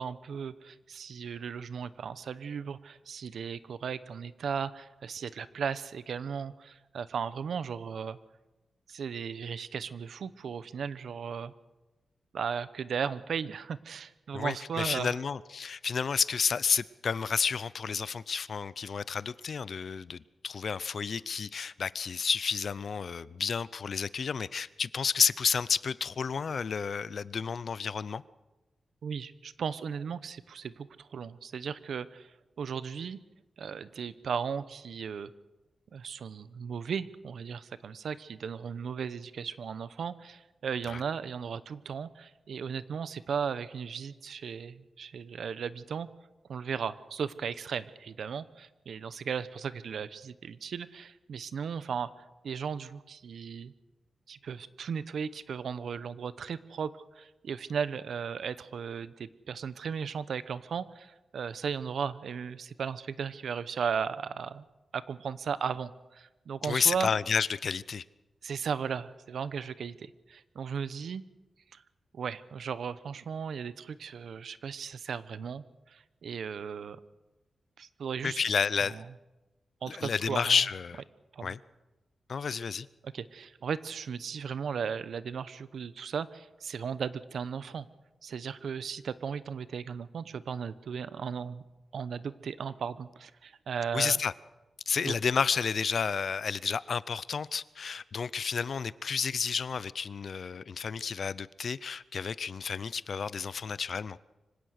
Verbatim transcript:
un peu si, heu, le logement est pas insalubre, s'il est correct en état, heu, s'il y a de la place également. Enfin vraiment genre, heu, c'est des vérifications de fou pour au final genre, heu, bah, que derrière on paye. Donc en Oui, mais soi, heu finalement finalement, est-ce que ça c'est quand même rassurant pour les enfants qui font qui vont être adoptés, hein, de de trouver un foyer qui, bah, qui est suffisamment, heu, bien pour les accueillir, mais tu penses que c'est poussé un petit peu trop loin, heu, le la demande d'environnement? Oui, je pense honnêtement que c'est poussé beaucoup trop loin. C'est-à-dire qu'aujourd'hui, heu, des parents qui, heu heu, sont mauvais, on va dire ça comme ça, qui donneront une mauvaise éducation à un enfant, heu, il y en Ouais. a il y en aura tout le temps et honnêtement, c'est pas avec une visite chez chez l'ha l'habitant qu'on le verra. Sauf cas extrême évidemment, mais dans ces cas-là, c'est pour ça que la visite est utile. Mais sinon, enfin, des gens du coup qui qui peuvent tout nettoyer, qui peuvent rendre l'endroit très propre et au final, heu, être, heu, des personnes très méchantes avec l'enfant, heu, ça il y en aura et heu, c'est pas l'inspecteur qui va réussir à à à comprendre ça avant. Donc en Oui, c'est pas soi un gage de qualité. c'est ça voilà, c'est pas un gage de qualité. Donc je me dis: «Ouais, genre, heu, franchement, il y a des trucs, heu, je sais pas si ça sert vraiment et heu, faudrait Oui, juste, puis la la enfin, en tout cas la pouvoir» démarche, heu ouais, pardon. ouais. Non, vas-y, vas-y. OK. En fait, je me dis vraiment la la démarche du coup de tout ça, c'est vraiment d'adopter un enfant. C'est-à-dire que si tu as pas envie de t'embêter avec un enfant, tu vas pas en adoer un en en adopter un, pardon. Oui, c'est Heu, ça. C'est la donc démarche, elle est déjà, heu, elle est déjà importante, donc finalement, on est plus exigeant avec une, heu, une famille qui va adopter qu'avec une famille qui peut avoir des enfants naturellement.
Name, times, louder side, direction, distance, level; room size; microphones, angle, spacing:
voice 1, 0.0-8.2 8.9-11.5 12.3-15.2 29.0-32.3 32.6-33.2 33.6-35.3 35.9-46.1 46.5-52.1 52.4-53.7 54.3-64.6 64.9-67.1 68.4-71.2 71.7-71.8 72.1-77.0 77.8-78.4 78.9-79.0 79.8-80.6 81.3-81.5 83.0-87.9 88.2-91.6 91.9-94.2 95.0-95.1, right 6 dB, 80° right, 0.9 m, -36 dB
voice 2, 14.3-28.2 40.9-41.0 66.6-68.0 78.2-79.0 79.9-81.0 81.4-81.6 82.3-82.9 93.9-94.3 94.9-104.2, left 6 dB, 60° left, 0.6 m, -31 dB
25.0 x 17.0 x 6.6 m
wide cardioid pair, 120°, 0 cm